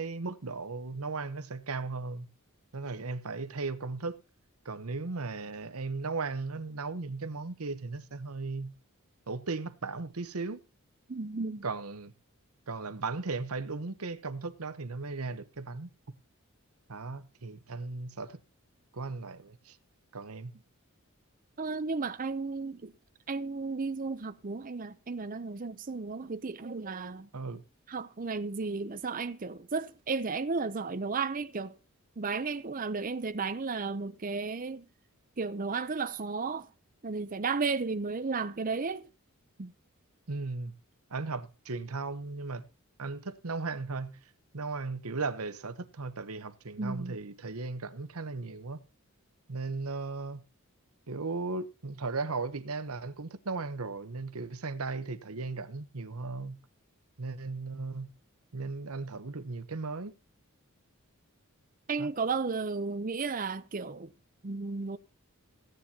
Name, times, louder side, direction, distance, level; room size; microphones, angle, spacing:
voice 1, 0.0-2.3 2.7-4.2 4.6-8.7 9.3-10.6 11.6-12.1 12.7-15.9 16.9-18.4 18.9-19.8 20.1-20.5 27.3-27.6 40.3-40.7 41.1-42.6 43.0-48.8 49.5-50.4 51.1-56.6 57.2-58.1 58.5-60.1 62.0-62.1, right 3 dB, 75° right, 1.0 m, -36 dB
voice 2, 11.1-11.6 21.6-22.9 23.3-27.3 27.9-31.7 32.2-34.9 35.4-36.7 37.0-39.1 39.6-39.7 46.8-47.2 61.9-64.1 64.4-65.0, right 4 dB, 40° right, 0.6 m, -33 dB
16.0 x 10.0 x 2.9 m
head